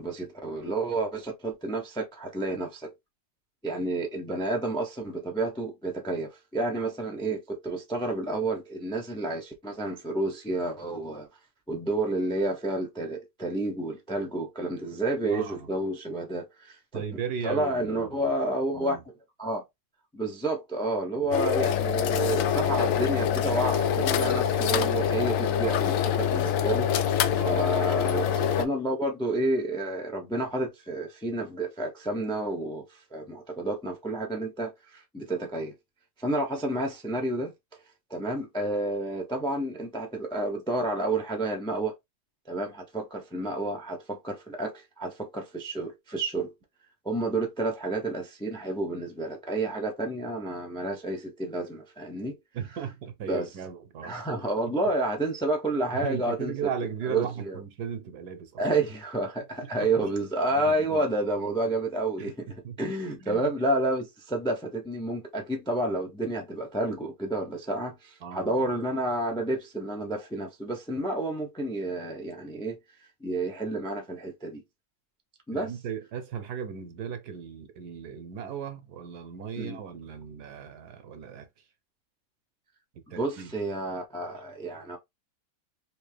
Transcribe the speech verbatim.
بسيط أوي، اللي هو يا باشا تحط نَفْسك هتلاقي نَفْسك. يعني البني آدم أصلًا بطبيعته بيتكيّف، يعني مثلًا إيه، كنت باستغرب الأول الناس اللي عايشين مثلًا في روسيا و والدول اللي هي فيها الت التليج والتلج والكلام ده، إزاي بيعيشوا في آه، جو شبه ده؟ طب سيبيريا طلع إن وال هو هو آه، واحد آه، بالضبط آه، اللي هو يعني صحى على الدنيا كده وعى على الدنيا لقى نفسه هو هي دي البيئة المناسبة بالنسبة له. فسبحان الله برضه إيه، آآ ربنا حاطط في فينا في ج في أجسامنا وفي معتقداتنا في كل حاجة إن أنت بتتكيّف. فأنا لو حصل معايا السيناريو ده تمام، آآ طبعًا أنت هتبقى بتدوّر على أول حاجة هي المأوى. تمام، هتفكّر في المأوى، هتفكّر في الأكل، هتفكّر في الشرب في الشرب. هم دول التلات حاجات الأساسيين هيبقوا بالنسبة لك، أي حاجة تانية ما ما لهاش أي ستين لازمة، فاهمني؟ أيوه بس فاهمك آه. والله هتنسى بقى كل حاجة، أنت كده، هتنسى كده على جزيرة لوحدك روسيا. فمش لازم تبقى لابس أصلًا. أيوه، أيوه بالض أيوه ده ده موضوع جامد أوي تمام، لا، لا بس تصدّق فاتتني ممكن أكيد طبعًا لو الدنيا هتبقى تلج وكده والّا ساقعة، آه، هادوّر إن أنا على لبس إن أنا أدفّي نفسي، بس المأوى ممكن ي يعني إيه، يحل معانا في الحتّة دي، يعني أنت بس. أسهل حاجة بالنسبة لك ال ال المأوى والّا المَيّة إمم. والّا ال والّا الأكل؟ الترتيب. بُص هي يعني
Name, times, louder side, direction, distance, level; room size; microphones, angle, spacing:
voice 1, 0.0-2.9 3.6-11.3 11.7-19.1 19.4-19.6 20.1-35.7 36.2-37.5 38.1-41.9 42.5-46.5 47.0-52.4 53.3-53.5 54.0-56.7 57.1-57.6 58.6-72.8 73.2-74.6 75.5-75.7 79.6-79.8 83.1-85.0, right 2 dB, 5° left, 0.5 m, -30 dB
voice 2, 15.3-15.7 16.9-18.3 18.7-19.0 21.1-21.5 27.3-27.6 52.5-54.2 55.9-58.6 59.8-60.1 60.5-61.1 62.2-62.8 63.2-63.5 68.2-68.6 75.5-81.5 82.9-83.5, right 7 dB, 70° right, 1.3 m, -37 dB
sound 1, 21.3-28.6, left 9 dB, 75° left, 0.7 m, -25 dB
3.4 x 2.9 x 3.2 m
omnidirectional pair, 1.9 m